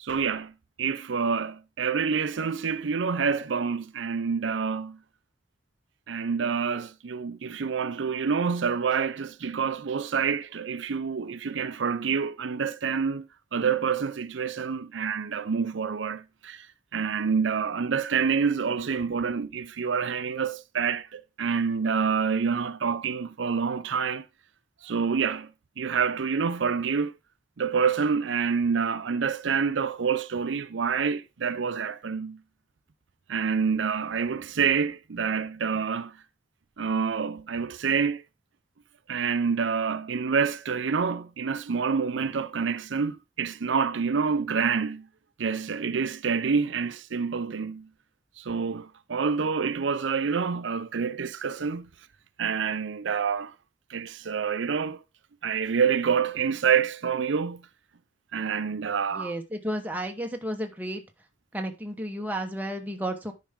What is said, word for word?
So yeah, if uh, every relationship you know has bumps and uh, and uh, you if you want to you know survive, just because both side, if you if you can forgive, understand other person's situation and uh, move forward. And uh, understanding is also important. If you are having a spat and uh, you're not talking for a long time, so yeah, you have to you know forgive the person and uh, understand the whole story why that was happened. And uh, I would say that uh, uh, I would say and uh, invest uh, you know in a small moment of connection. It's not you know grand gesture, it is steady and simple thing. So although it was a you know a great discussion, and uh, it's uh, you know I really got insights from you. And uh, Yes, it was, I guess it was a great connecting to you as well. We got so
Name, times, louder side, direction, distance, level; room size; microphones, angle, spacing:
voice 1, 0.0-0.5 0.8-5.0 6.1-13.3 13.5-16.7 16.9-24.2 24.8-25.5 25.8-27.1 27.6-32.4 33.3-36.1 36.8-38.2 39.1-45.0 45.4-47.9 48.4-51.9 52.4-53.5 53.9-55.0 55.4-57.6 58.3-59.3, right 6 dB, 80° right, 0.5 m, -27 dB
voice 2, 59.1-61.0 61.5-63.3, right 1 dB, 10° right, 1.1 m, -32 dB
10.5 x 5.7 x 3.6 m
head